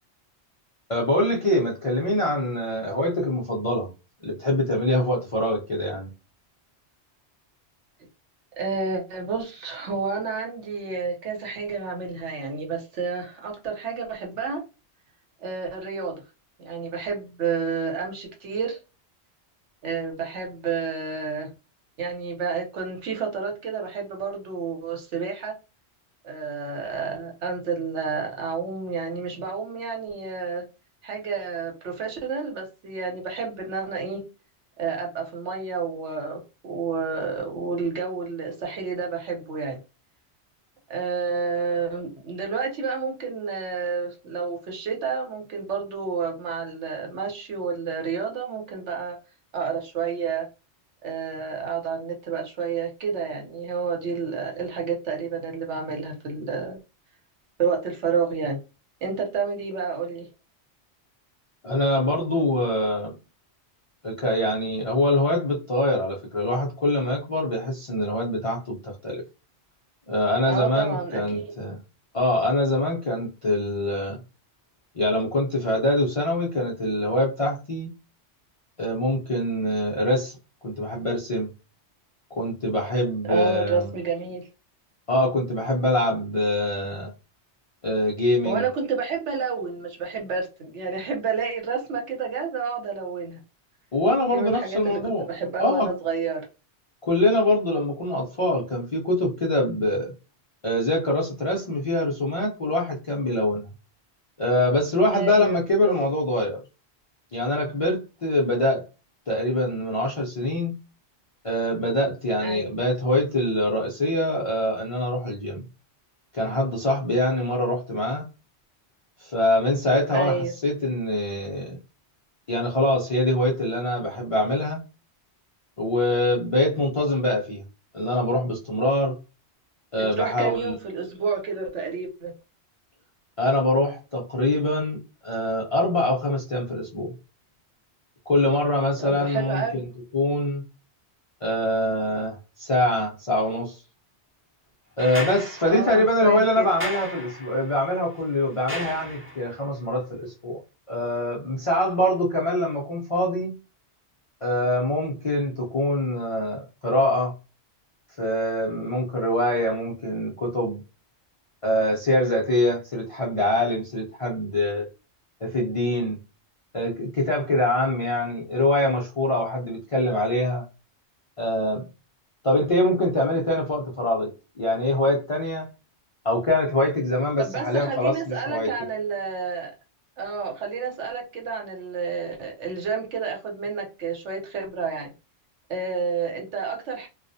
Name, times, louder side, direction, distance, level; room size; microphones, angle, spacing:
voice 1, 0.9-3.9 4.2-6.1 61.6-63.1 64.0-69.2 70.1-71.8 72.1-74.2 74.9-77.9 78.8-80.3 80.6-81.5 82.3-83.9 85.1-87.1 87.8-88.7 93.9-95.3 95.6-95.9 97.0-100.1 100.6-103.7 104.4-106.6 107.3-108.8 109.3-110.7 111.4-115.6 116.3-118.2 119.2-121.8 122.5-124.8 125.8-127.6 127.9-129.2 129.9-130.7 133.4-137.1 138.3-139.8 140.1-140.6 141.4-143.8 145.0-150.6 150.9-153.5 154.4-157.3 158.2-160.8 161.6-164.9 165.4-166.2 166.7-170.6 171.4-171.9 172.4-174.3 174.6-175.7 176.2-178.7, left 1 dB, 45° left, 0.4 m, -24 dB
voice 2, 8.6-14.6 15.4-16.2 16.6-18.8 19.8-21.5 22.0-25.5 26.2-30.6 31.0-34.2 34.8-39.8 40.9-49.2 49.5-50.5 51.0-56.8 57.6-58.6 59.0-60.3 70.4-71.5 83.3-84.5 88.4-93.4 94.3-95.0 95.3-96.4 105.1-105.6 105.9-106.0 112.4-112.7 120.1-120.5 130.1-132.3 139.0-139.8 145.7-146.7 177.4-179.7 180.2-185.1 185.7-187.1, right 5 dB, 80° right, 1.1 m, -29 dB
sound 1, 145.0-149.6 151.2-151.3, left 1 dB, 20° right, 0.3 m, -36 dB
2.3 x 2.1 x 2.6 m
omnidirectional pair, 1.2 m